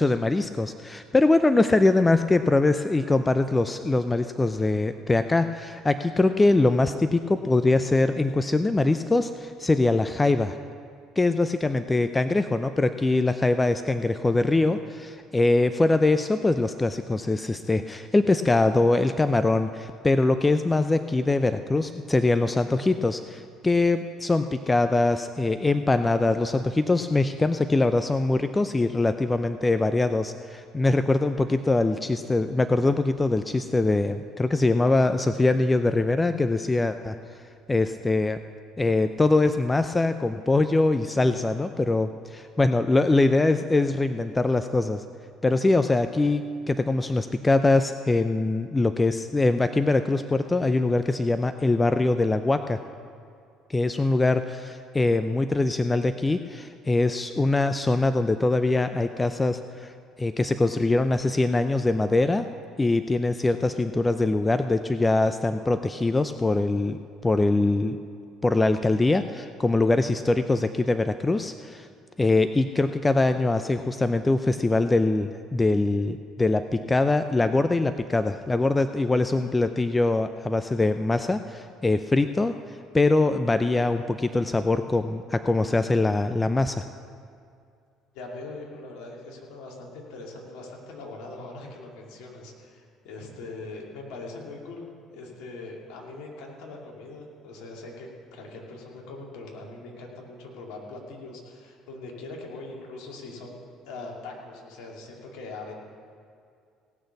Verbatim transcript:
de mariscos. Pero bueno, no estaría de más que pruebes y compares los, los mariscos de, de acá. Aquí creo que lo más típico podría ser, en cuestión de mariscos, sería la jaiba, que es básicamente cangrejo, ¿no? Pero aquí la jaiba es cangrejo de río. Eh, fuera de eso, pues los clásicos es este, el pescado, el camarón, pero lo que es más de aquí de Veracruz serían los antojitos, que son picadas, eh, empanadas. Los antojitos mexicanos aquí la verdad son muy ricos y relativamente variados. Me recuerda un poquito al chiste, me acordé un poquito del chiste de, creo que se llamaba Sofía Niño de Rivera, que decía, este, eh, todo es masa con pollo y salsa, ¿no? Pero bueno, lo, la idea es, es reinventar las cosas. Pero sí, o sea, aquí que te comes unas picadas en lo que es, eh, aquí en Veracruz, Puerto, hay un lugar que se llama el Barrio de la Huaca, que es un lugar eh, muy tradicional de aquí. Es una zona donde todavía hay casas eh, que se construyeron hace cien años de madera y tienen ciertas pinturas del lugar. De hecho, ya están protegidos por, el, por, el, por la alcaldía como lugares históricos de aquí de Veracruz. Eh, y creo que cada año hacen justamente un festival del, del, de la picada, la gorda y la picada. La gorda igual es un platillo a base de masa eh, frito, pero varía un poquito el sabor con, a cómo se hace la, la masa. Ya veo, la verdad es que suena bastante interesante, bastante elaborado ahora que lo mencionas. Este, me parece muy cool. Este, a mí me encanta la comida, o sea, sé que cualquier persona come, pero a mí me encanta mucho probar platillos donde quiera que voy, incluso si son uh, tacos, o sea, siento que a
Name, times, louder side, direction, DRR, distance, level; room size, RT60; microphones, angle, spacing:
voice 1, 0.0-10.6 11.2-37.2 37.7-38.4 38.8-45.0 45.4-52.8 53.7-59.9 60.2-62.5 62.8-68.0 68.4-71.9 72.2-82.6 82.9-86.8, left 2 dB, 20° left, 10 dB, 0.5 m, -23 dB
voice 2, 88.1-94.9 95.1-105.7, left 2 dB, 65° left, -1 dB, 2.4 m, -41 dB
17.5 x 6.3 x 7.0 m, 2.3 s
hypercardioid pair, 60°, 0 cm